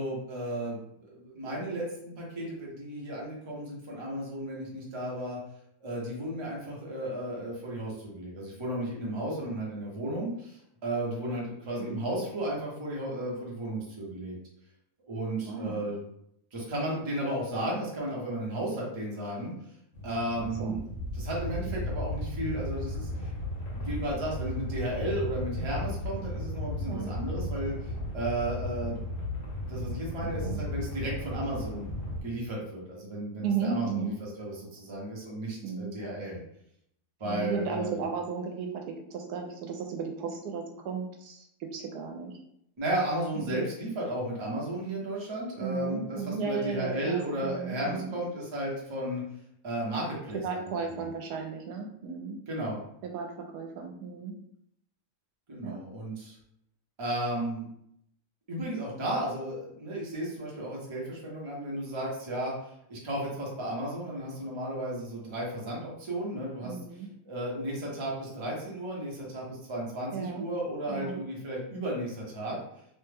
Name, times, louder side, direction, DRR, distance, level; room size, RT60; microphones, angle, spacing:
voice 1, 0.0-5.4 5.8-14.3 15.1-16.0 16.5-19.5 20.0-20.8 21.1-23.3 23.7-29.0 29.7-31.9 32.2-36.4 37.2-38.0 42.8-49.2 49.6-51.0 52.5-52.8 55.5-56.4 57.0-57.7 58.5-66.8 67.2-72.6, right 1 dB, 25° right, -3 dB, 0.7 m, -34 dB
voice 2, 15.5-15.8 20.4-20.8 26.9-27.1 30.4-30.6 33.4-34.1 35.6-35.9 37.2-42.3 43.3-43.6 45.6-48.2 50.3-52.4 53.0-54.3 55.6-55.8 66.6-67.1 70.1-70.4 70.9-71.2, right 5 dB, 80° right, 3 dB, 1.1 m, -35 dB
sound 1, 19.9-32.2, left 1 dB, 55° left, 0.9 m, -35 dB
3.1 x 2.2 x 3.3 m, 0.73 s
omnidirectional pair, 1.7 m